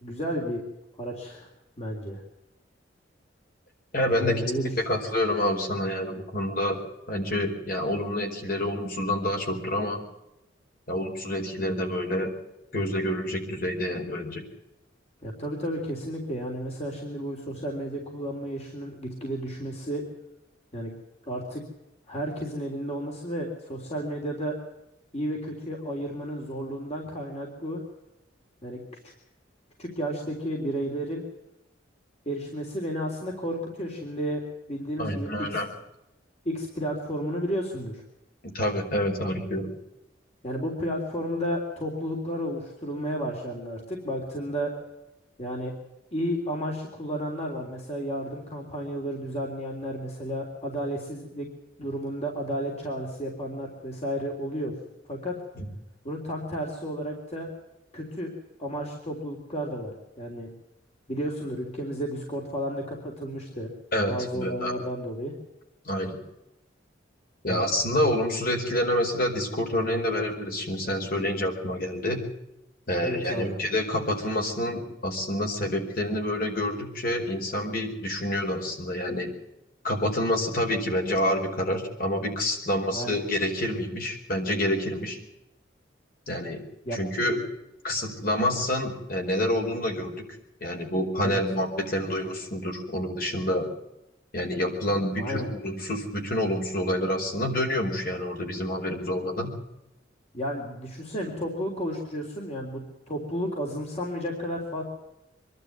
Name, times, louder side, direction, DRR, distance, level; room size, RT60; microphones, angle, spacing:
voice 1, 0.0-0.6 1.0-1.5 1.8-2.2 4.1-4.7 15.2-20.0 20.7-20.9 21.3-21.6 22.1-24.5 25.1-27.8 28.6-28.8 29.8-31.2 32.3-34.4 34.7-35.3 36.5-38.0 40.4-44.7 45.4-45.7 46.1-51.5 51.8-54.7 55.1-55.4 56.0-57.5 57.9-58.3 58.6-59.9 60.2-60.5 61.1-63.7 64.1-65.3 67.5-67.6 73.0-73.6 82.9-83.2 86.9-87.0 91.2-91.4 95.2-95.5 100.3-104.8, equal, 35° left, 0 dB, 3.5 m, -32 dB
voice 2, 3.9-4.5 4.9-6.8 7.1-10.0 10.9-12.3 12.7-14.4 35.0-35.7 38.5-39.7 55.6-55.7 63.9-64.7 65.8-66.2 67.4-72.2 72.9-79.3 79.8-85.2 86.3-86.6 86.9-87.4 87.8-90.2 90.6-93.7 94.3-99.5, left 1 dB, 50° left, 3 dB, 4.8 m, -28 dB
25.0 x 12.0 x 9.4 m, 0.92 s
head